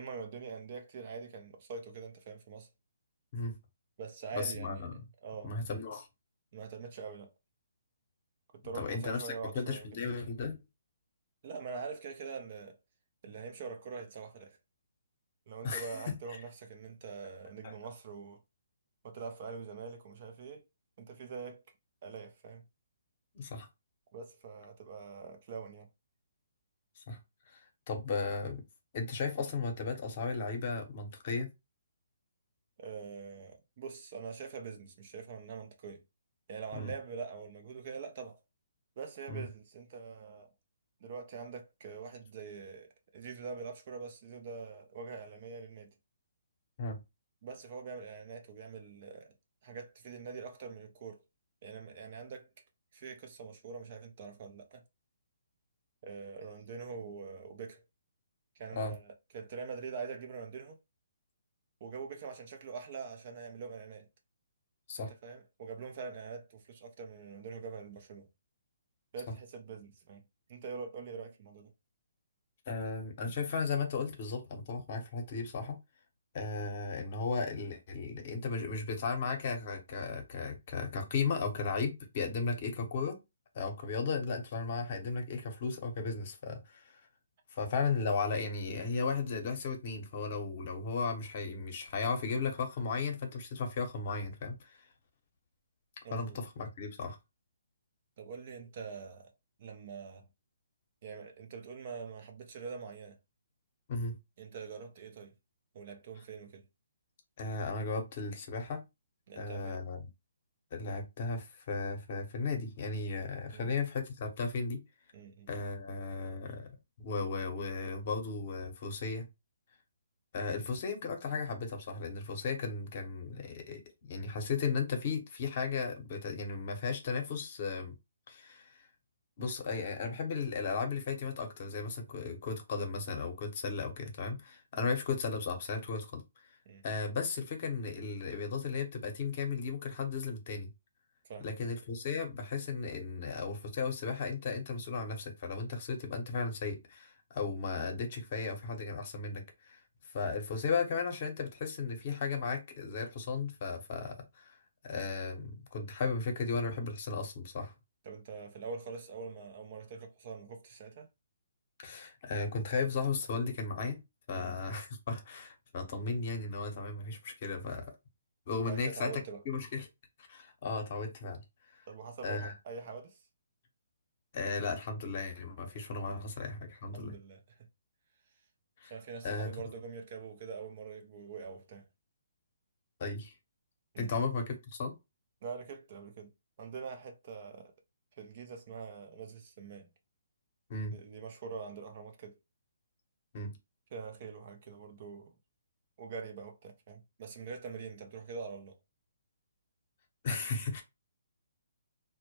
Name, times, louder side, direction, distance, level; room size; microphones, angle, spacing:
voice 1, 0.0-2.7 4.0-4.9 5.2-5.5 6.5-7.3 8.5-10.0 11.4-12.8 13.2-14.6 15.5-18.4 19.0-20.6 21.0-21.6 22.0-22.6 24.1-25.9 32.8-36.0 36.5-38.4 39.0-40.5 41.0-45.9 47.4-49.3 49.6-51.2 51.6-52.5 52.9-54.8 56.0-57.8 58.6-59.0 59.3-60.8 61.8-64.1 65.0-68.3 69.1-70.2 70.5-71.7 96.0-96.4 98.2-99.3 99.6-100.3 101.0-103.2 104.4-105.3 105.7-106.7 109.3-109.8 113.5-113.7 115.1-115.5 134.7-134.9 136.7-136.8 141.2-141.7 158.0-161.1 164.3-164.6 168.6-169.4 171.9-173.2 176.9-177.7 178.9-181.9 183.9-184.1 185.4-186.3 186.6-187.7 188.2-189.9 190.9-192.4 193.9-195.3 196.0-198.8, right 5 dB, 45° right, 0.5 m, -44 dB
voice 2, 4.4-5.0 5.4-6.1 8.7-10.6 15.6-16.1 17.6-17.7 23.3-23.7 27.0-27.2 27.5-27.6 27.9-28.6 28.9-31.5 36.7-36.9 39.3-39.5 46.8-47.0 58.7-58.9 64.9-65.1 72.7-75.8 76.3-83.2 83.5-87.0 87.5-94.8 96.1-97.2 103.9-104.2 107.4-108.8 109.4-110.1 110.7-114.8 115.5-116.7 117.0-119.3 120.3-127.9 128.3-128.9 129.4-136.2 136.8-140.7 141.4-154.6 154.8-157.7 161.8-164.0 164.3-167.8 168.5-169.1 169.5-169.9 170.3-171.4 171.7-171.8 172.2-172.6 174.3-177.1 178.8-178.9 179.2-179.7 183.0-183.3 184.0-184.9 190.7-191.0 193.3-193.5 200.2-200.8, left 4 dB, 45° left, 0.8 m, -35 dB
2.1 x 2.0 x 2.9 m
figure-of-eight pair, 140°, 0 cm